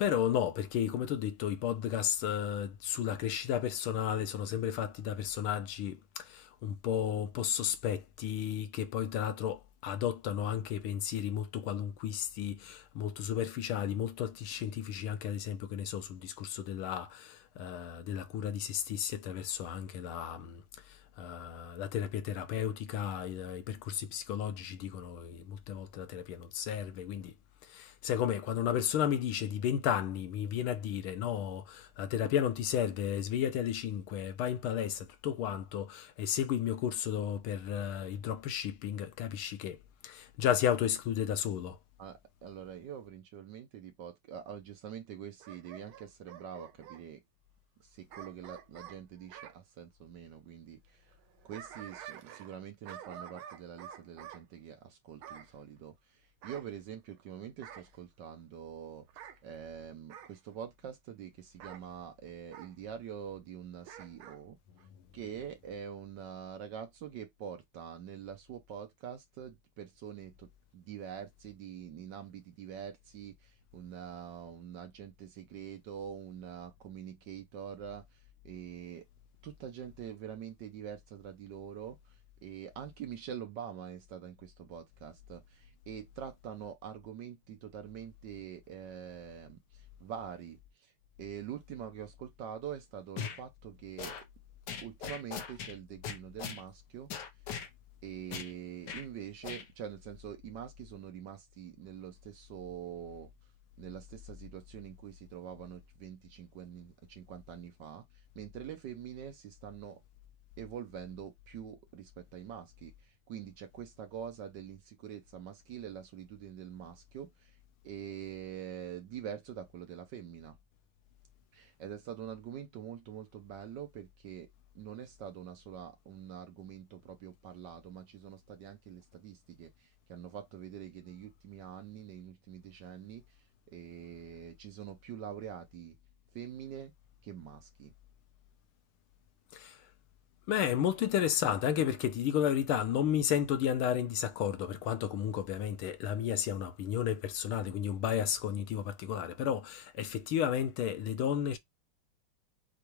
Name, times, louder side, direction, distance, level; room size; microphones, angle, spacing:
voice 1, 0.0-27.3 27.6-39.8 40.0-41.8 139.5-139.8 140.5-151.6, left 9 dB, 80° left, 1.5 m, -33 dB
voice 2, 42.0-47.2 47.8-51.2 51.4-59.1 59.4-64.6 65.1-78.2 78.4-79.0 79.4-90.9 91.2-94.2 94.8-97.1 98.0-103.3 103.8-108.0 108.3-110.0 110.6-117.6 117.8-120.6 121.5-124.5 124.7-133.4 133.7-136.0 136.3-136.9 137.2-137.9, right 9 dB, 65° right, 1.2 m, -45 dB
Bark / Growling, 45.4-47.0 48.1-49.6 51.2-52.6 52.8-54.4 55.2-55.5 56.4-57.2 57.6-58.0 59.1-59.4 60.1-60.4 61.6-61.9 62.5-62.7 63.8-64.4 64.8-64.9, right 10 dB, 80° right, 1.6 m, -49 dB
sound 1, 93.2-93.4 94.0-94.2 94.7-95.7 96.0-96.6 97.1-97.7 98.3-98.5 98.9-99.0 99.4-99.6, left 7 dB, 65° left, 1.4 m, -40 dB
6.7 x 2.4 x 3.1 m
omnidirectional pair, 2.3 m